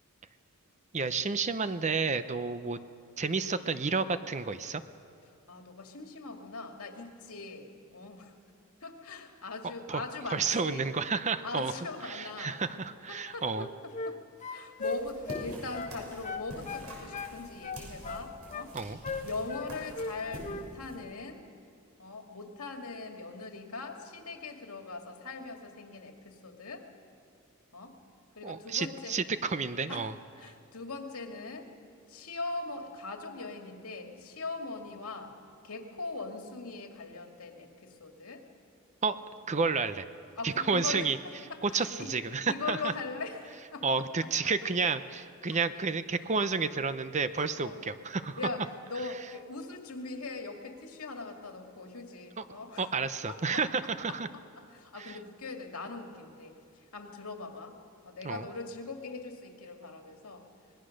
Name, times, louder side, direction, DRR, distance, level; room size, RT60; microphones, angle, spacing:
voice 1, 0.9-2.8 3.2-4.8 9.9-10.0 10.3-11.7 12.0-13.7 18.7-19.0 28.4-30.1 39.0-39.2 39.5-40.1 40.4-41.2 41.6-42.9 43.8-48.4 52.4-52.5 52.8-54.3 55.0-55.2 58.2-58.5, right 4 dB, 30° right, 11 dB, 0.7 m, -31 dB
voice 2, 5.5-8.3 8.8-10.9 11.4-12.6 13.1-13.7 14.1-14.2 14.5-18.7 19.2-21.4 22.0-26.9 27.7-28.0 28.4-29.2 29.9-30.1 30.4-31.7 32.1-35.3 35.6-38.4 40.4-41.1 41.5-42.1 42.4-44.3 45.5-45.6 47.5-47.8 48.4-52.9 53.2-57.8 58.1-60.4, left 3 dB, 75° left, 3 dB, 2.1 m, -41 dB
sound 1, 13.4-14.2 14.4-16.0 16.2-17.4 17.6-18.7 19.0-20.1 20.4-20.7, left 4 dB, 35° left, 1.0 m, -37 dB
sound 2, 14.8-21.0, equal, 80° right, 6.5 m, -46 dB
25.5 x 20.0 x 6.5 m, 2.4 s
head